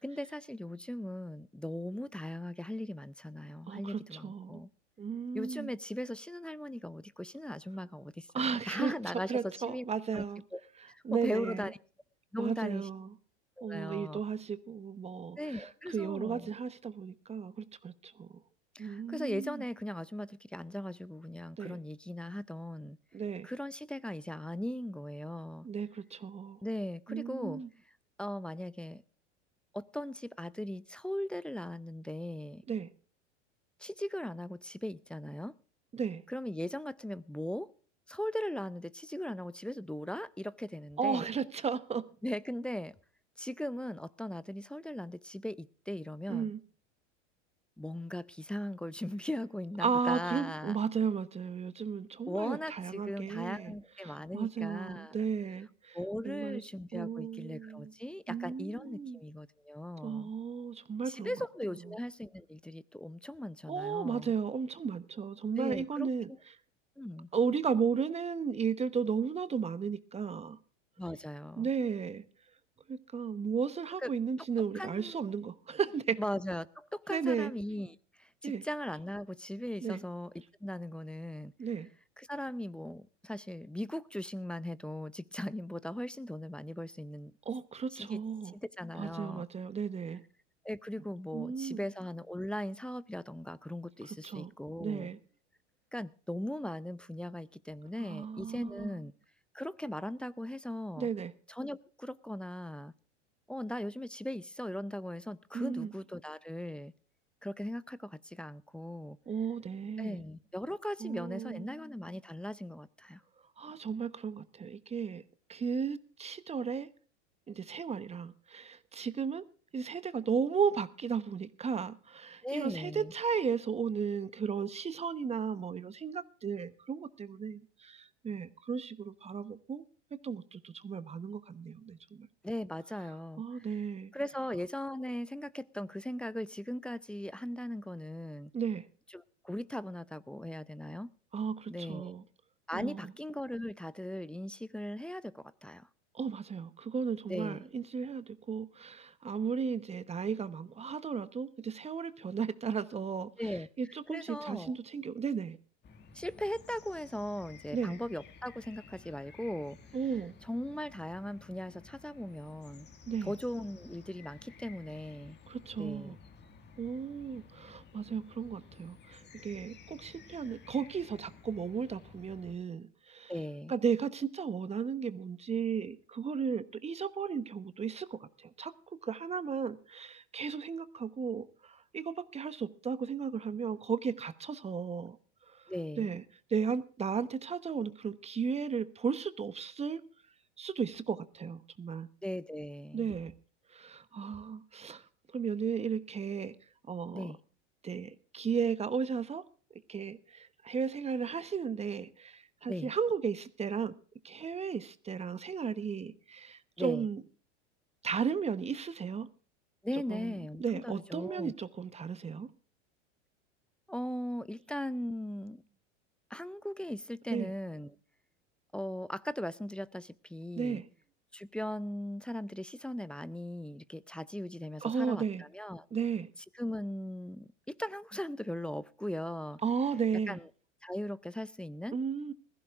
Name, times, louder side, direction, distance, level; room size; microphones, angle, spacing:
voice 1, 0.0-4.7 5.3-9.8 10.1-10.2 10.5-10.6 10.9-11.8 12.3-12.9 13.6-14.2 15.4-16.5 18.7-23.0 23.4-25.7 26.6-27.6 28.2-29.0 29.7-32.6 33.8-35.5 36.3-37.7 38.1-41.3 42.2-43.0 43.4-46.5 47.8-50.8 52.3-55.2 55.9-60.3 61.1-64.3 65.6-66.4 67.0-67.3 71.0-71.7 74.0-74.1 74.7-75.2 76.2-81.5 82.2-87.3 87.9-88.2 88.8-89.5 90.6-95.1 95.9-99.1 99.5-101.1 101.5-102.9 103.5-106.9 107.4-109.2 110.0-113.2 122.4-123.1 132.4-133.4 134.1-138.5 139.1-141.1 141.7-142.1 142.7-145.9 147.3-147.6 153.4-153.7 154.1-154.7 156.1-159.8 160.4-162.9 163.2-165.4 165.8-166.1 173.3-173.7 185.7-186.1 192.2-193.1 197.1-197.4 202.7-202.9 206.8-207.1 209.8-211.5 213.9-215.6 216.3-218.0 218.7-220.8 221.3-225.9 226.6-229.6 230.3-230.5 230.8-232.0, left 1 dB, 5° left, 0.5 m, -39 dB
voice 2, 3.7-4.6 5.0-5.7 8.3-8.9 9.3-10.4 11.0-11.7 12.4-13.1 13.6-18.4 18.8-19.6 21.6-21.8 23.1-23.5 25.6-26.6 27.1-27.7 32.7-32.9 35.9-36.2 41.0-42.1 46.3-46.6 49.8-53.7 54.0-56.0 56.2-56.6 56.9-57.9 58.3-59.2 60.0-61.4 63.7-66.3 67.3-70.6 71.6-72.2 72.9-76.2 77.1-77.5 78.4-78.6 79.8-80.0 81.6-81.9 87.5-88.5 89.0-90.2 91.3-91.8 94.2-94.5 94.8-95.2 98.0-99.0 101.0-101.3 105.5-105.9 109.3-110.2 111.0-111.7 113.6-115.2 115.5-116.9 117.5-119.4 119.7-129.8 130.1-132.3 133.4-134.1 138.5-138.9 141.3-142.2 142.7-143.1 146.1-153.3 153.8-155.6 157.7-158.0 159.9-160.3 163.1-163.3 165.5-166.1 166.8-173.3 173.7-178.7 179.0-185.2 185.5-186.2 186.5-190.0 190.6-192.1 192.9-193.3 193.7-196.6 196.9-197.3 197.8-199.4 199.9-204.0 204.2-207.2 208.0-209.3 209.9-212.5 217.3-217.5 220.6-220.8 224.8-225.4 225.9-226.3 229.6-230.4 231.9-232.3, right 6 dB, 20° right, 1.0 m, -35 dB
sound 1, 155.8-172.6, left 5 dB, 30° left, 1.9 m, -55 dB
21.0 x 15.0 x 2.5 m
hypercardioid pair, 100°, 35 cm